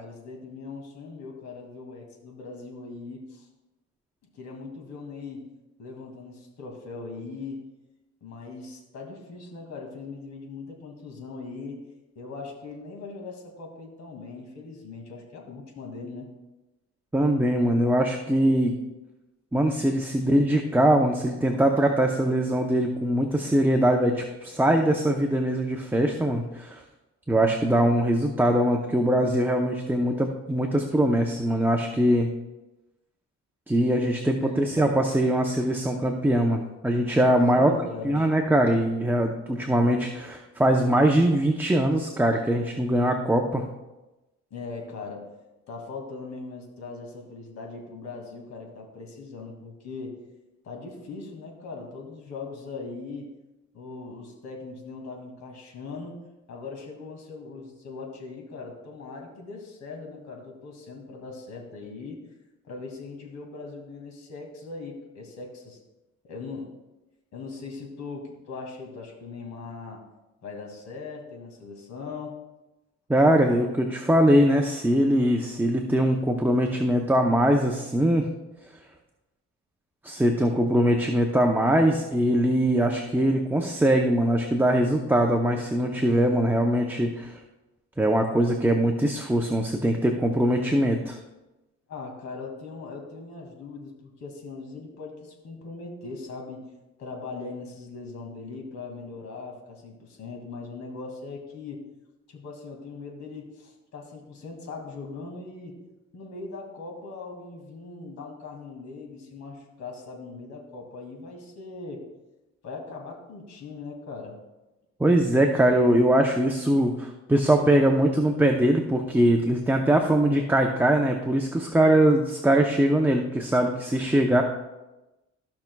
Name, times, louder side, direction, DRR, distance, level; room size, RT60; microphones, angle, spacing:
voice 1, 0.0-3.5 4.3-5.4 5.8-7.6 8.2-11.9 12.2-16.3 20.1-20.3 34.4-34.8 37.5-38.3 44.5-45.3 45.7-50.1 50.6-53.3 53.7-56.2 56.5-62.2 62.7-65.8 66.2-66.7 67.3-70.0 70.4-72.4 91.9-96.6 97.0-101.8 102.3-105.8 106.1-112.1 112.6-114.4, left 4 dB, 65° left, 1 dB, 2.3 m, -40 dB
voice 2, 17.1-18.7 19.5-26.8 27.3-32.3 33.7-37.7 38.0-43.6 73.1-78.3 80.0-87.4 88.0-91.2 115.0-124.4, right 1 dB, 5° right, 2 dB, 0.7 m, -22 dB
14.5 x 5.9 x 2.3 m, 1.0 s
cardioid pair, 90°, 30 cm